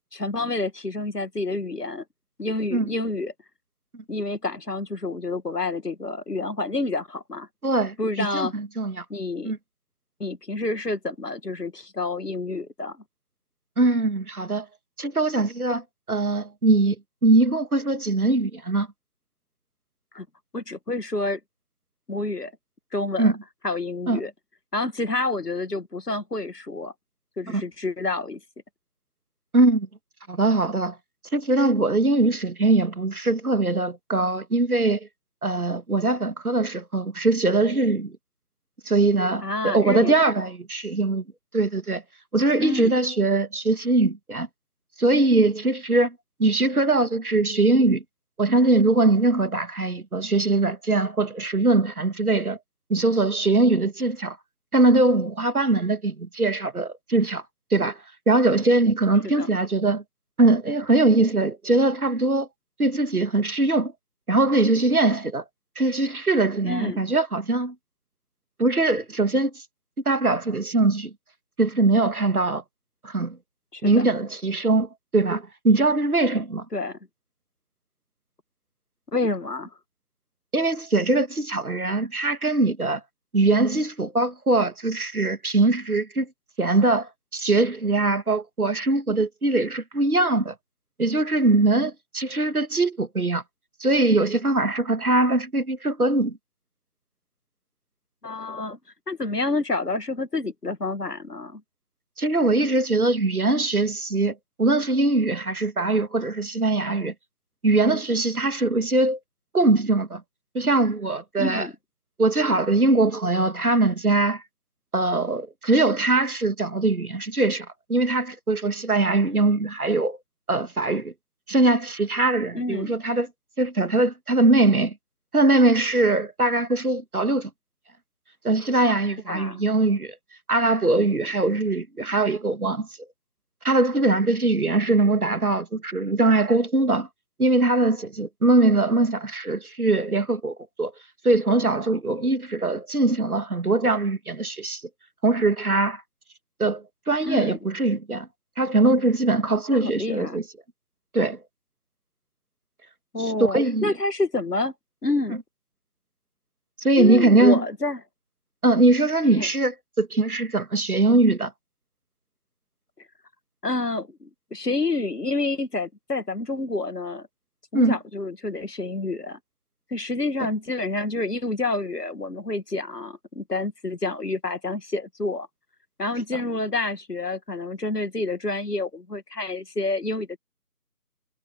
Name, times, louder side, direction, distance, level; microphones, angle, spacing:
voice 1, 0.1-2.0 2.4-3.3 4.1-7.5 8.0-8.5 9.1-9.5 10.2-13.0 20.1-20.3 20.5-21.4 22.1-22.5 22.9-23.3 23.6-24.3 24.7-26.9 27.4-28.4 39.4-40.2 42.6-43.0 59.2-59.5 66.6-67.0 73.7-74.0 76.7-77.0 79.1-79.7 98.2-98.8 99.1-101.6 111.4-111.7 122.5-123.0 129.3-129.6 147.2-147.6 149.7-150.4 153.1-153.6 153.8-154.7 155.0-155.4 157.0-158.0 159.3-159.5 163.6-167.3 167.7-169.4 169.9-175.5 176.0-180.4, left 2 dB, 80° left, 2.3 m, -28 dB
voice 2, 7.6-9.0 9.4-9.6 13.8-14.7 15.0-17.0 17.2-18.9 23.2-23.3 24.1-24.2 27.5-27.6 29.5-29.9 30.3-31.0 31.3-35.1 35.4-38.2 38.9-41.2 41.5-42.0 42.3-44.5 45.0-46.1 46.4-48.0 48.4-52.6 52.9-54.4 54.7-57.4 57.7-58.0 58.3-60.0 60.4-62.5 62.8-63.9 64.3-65.4 65.8-67.7 68.6-69.5 70.1-71.1 71.6-72.6 73.0-73.4 73.8-76.7 80.5-83.0 83.3-86.3 86.6-90.5 91.0-93.4 93.8-96.4 102.2-107.1 107.6-109.2 109.5-110.2 110.5-111.7 112.2-114.4 114.9-120.2 120.5-121.1 121.5-123.3 123.6-124.9 125.3-127.5 128.4-130.1 130.5-132.9 133.6-137.1 137.4-140.9 141.2-144.8 145.2-146.0 146.6-148.3 148.6-150.4 151.1-151.4 153.5-153.9 156.8-157.6 158.6-161.5 167.7-168.0, right 2 dB, 65° right, 2.3 m, -21 dB
figure-of-eight pair, 170°, 47 cm